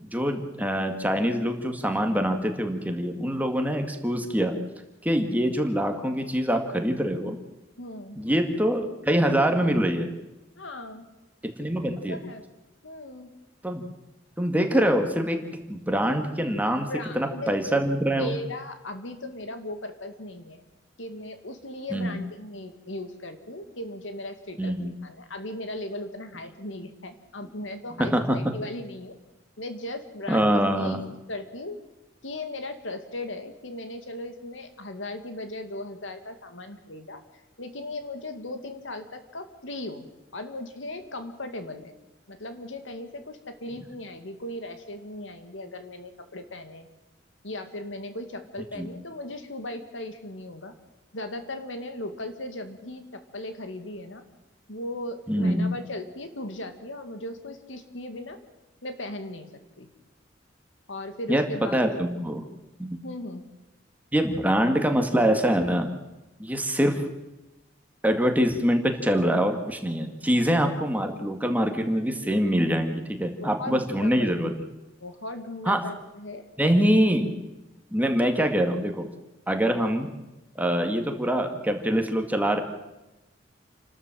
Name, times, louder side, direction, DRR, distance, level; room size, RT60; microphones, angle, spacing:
voice 1, 0.0-4.5 5.0-7.4 8.2-10.2 11.4-12.2 13.6-13.9 14.4-16.9 17.2-18.4 21.9-22.2 24.6-24.9 28.0-28.5 30.3-31.0 48.8-48.9 55.3-55.7 61.3-62.4 62.8-63.0 64.1-65.9 66.4-67.1 68.0-74.5 75.7-75.8 76.6-77.3 77.9-79.1 79.5-80.1 80.6-82.6, equal, 10° right, 4 dB, 2.1 m, -24 dB
voice 2, 7.8-8.2 10.6-11.1 12.1-12.4 12.8-13.3 16.9-17.5 18.2-20.6 21.0-29.2 29.6-31.8 32.2-37.2 37.6-40.1 40.3-41.9 42.3-46.9 47.4-50.7 51.1-54.2 54.7-58.4 58.8-59.5 59.8-59.9 60.9-62.0 63.0-63.4 73.3-74.3 75.0-76.5, left 1 dB, 90° left, 8 dB, 2.3 m, -37 dB
29.0 x 12.5 x 7.6 m, 1.0 s
head